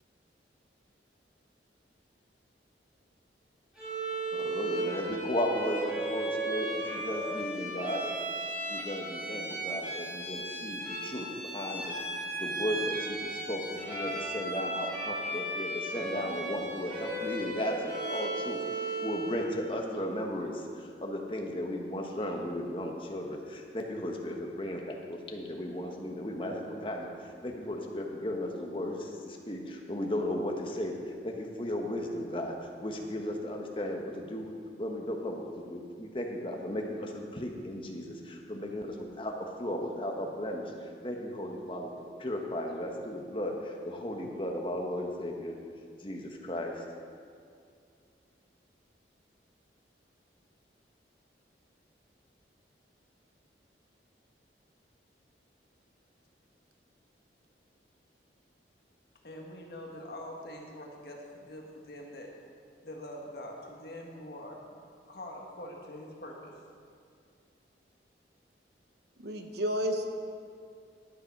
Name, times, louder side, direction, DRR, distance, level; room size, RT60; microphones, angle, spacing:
Bowed string instrument, 3.8-19.5, right 2 dB, 5° right, 3.1 m, -35 dB
voice 1, 4.3-8.2 8.7-11.9 12.4-31.0 31.2-34.5 34.8-41.9 42.2-45.5 46.0-46.8, left 1 dB, 30° left, 1 dB, 1.2 m, -35 dB
voice 2, 59.2-62.3 62.8-64.6 65.1-66.5, left 1 dB, 60° left, 0 dB, 1.7 m, -44 dB
voice 3, 69.2-70.1, equal, 65° right, 5 dB, 1.0 m, -31 dB
12.0 x 7.9 x 5.9 m, 2.3 s
head